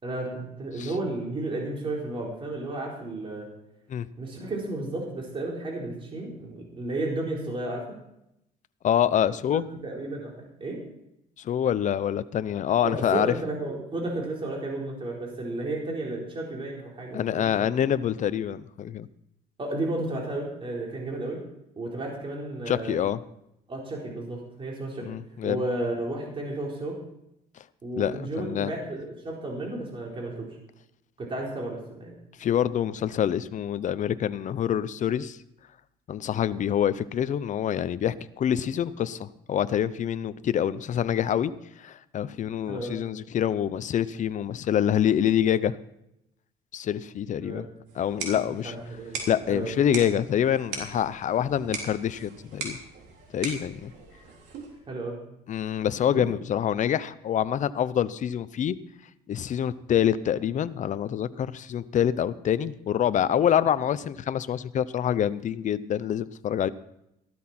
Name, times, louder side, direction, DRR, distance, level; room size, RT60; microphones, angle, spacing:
voice 1, 0.0-3.5 4.2-7.9 9.5-10.3 10.6-10.8 12.8-17.7 19.6-21.4 21.8-23.0 23.7-25.1 25.4-27.0 27.8-30.5 31.2-32.1 42.7-42.9 47.4-47.7 48.6-49.2 49.5-49.7 50.0-50.1 54.9-55.2 56.0-56.2, right 2 dB, 30° right, -2 dB, 4.2 m, -33 dB
voice 2, 8.8-9.6 11.4-13.3 17.1-19.1 22.7-23.2 25.1-25.6 28.0-28.7 32.4-35.4 36.1-41.5 41.8-45.7 46.7-47.7 47.9-48.7 49.3-52.8 53.3-53.9 55.5-58.8 59.3-66.7, left 9 dB, 45° left, 15 dB, 0.7 m, -26 dB
sound 1, 47.9-54.9, right 4 dB, 80° right, 3.4 m, -40 dB
15.0 x 12.5 x 4.4 m, 0.82 s
cardioid pair, 110°, 17 cm